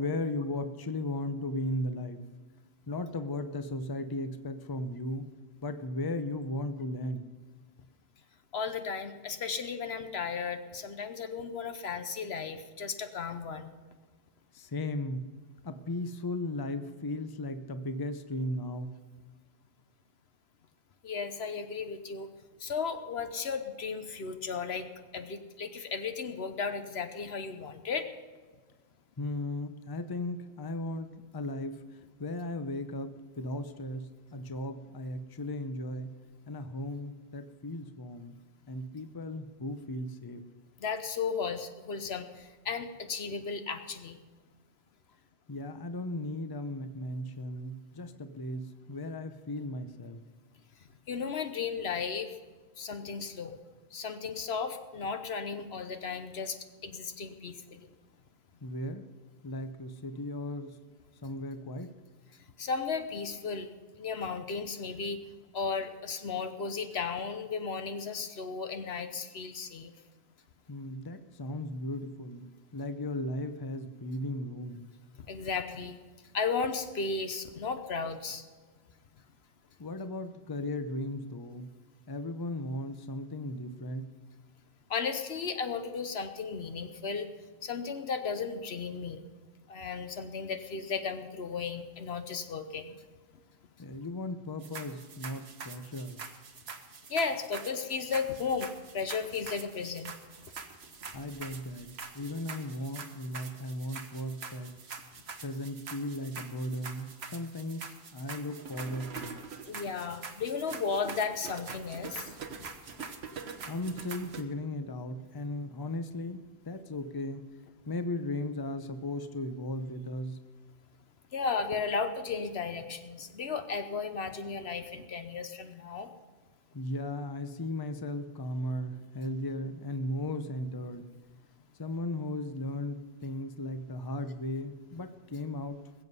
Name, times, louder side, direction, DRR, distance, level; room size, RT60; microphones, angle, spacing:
voice 1, 0.0-2.2 2.9-5.3 5.6-7.2 14.5-15.3 15.6-18.9 29.2-31.1 31.3-31.8 32.2-36.1 36.5-38.3 38.7-40.4 45.5-50.2 58.6-59.0 59.4-60.8 61.2-61.9 70.7-72.5 72.7-74.8 79.8-81.7 82.1-84.1 93.8-96.2 101.1-104.8 105.4-109.4 113.7-117.5 117.9-120.4 126.7-131.1 131.8-135.8, left 1 dB, 25° left, 9 dB, 0.7 m, -36 dB
voice 2, 8.5-13.7 21.0-22.3 22.6-24.9 25.1-28.1 40.8-44.2 51.1-52.4 52.8-53.6 53.9-57.9 62.6-63.7 64.0-65.2 65.5-69.9 75.2-76.0 76.3-78.5 84.9-87.3 87.6-89.2 89.7-93.0 97.1-100.2 109.6-112.4 121.3-126.1, left 5 dB, 75° left, 8 dB, 1.2 m, -35 dB
sound 1, 94.6-114.4, right 5 dB, 75° right, 1.3 m, -45 dB
20.5 x 8.0 x 5.4 m, 1.4 s
omnidirectional pair, 1.1 m